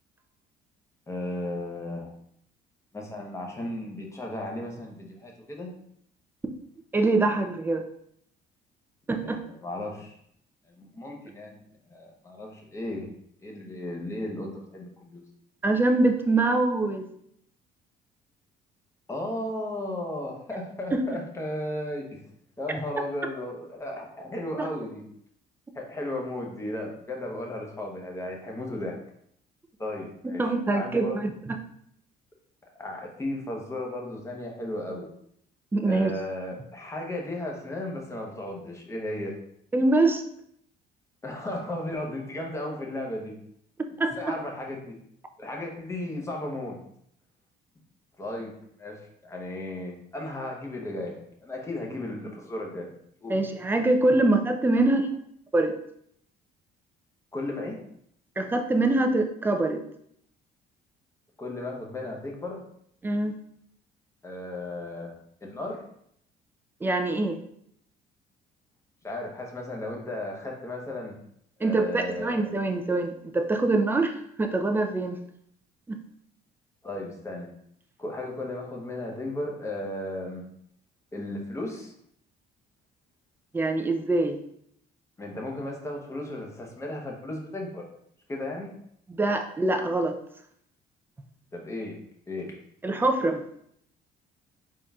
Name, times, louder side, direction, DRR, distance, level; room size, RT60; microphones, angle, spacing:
voice 1, 1.1-2.1 2.9-5.7 9.2-10.2 10.7-13.1 13.4-15.2 19.1-22.2 22.6-25.0 25.7-29.0 29.8-30.4 30.7-31.2 32.8-35.1 35.8-39.3 41.2-43.3 44.1-45.0 45.4-46.8 48.2-48.5 48.8-52.9 53.2-53.4 57.3-57.8 61.4-62.6 64.2-65.1 65.4-65.8 69.0-71.2 71.6-72.4 76.8-77.5 78.0-80.4 81.1-81.9 85.2-87.8 88.3-88.7 91.5-92.0 92.3-92.5, left 1 dB, 15° left, 0 dB, 0.9 m, -35 dB
voice 2, 6.9-7.9 9.1-9.4 15.6-17.0 20.9-21.0 24.6-24.7 30.4-31.6 35.7-36.1 39.7-40.2 44.0-44.1 53.3-55.2 55.5-55.8 58.4-59.8 63.0-63.3 66.8-67.4 71.6-75.2 75.9-76.0 83.5-84.4 89.1-90.2 92.8-93.4, right 2 dB, 10° right, 5 dB, 0.4 m, -24 dB
4.0 x 3.7 x 2.3 m, 0.70 s
cardioid pair, 110°, 17 cm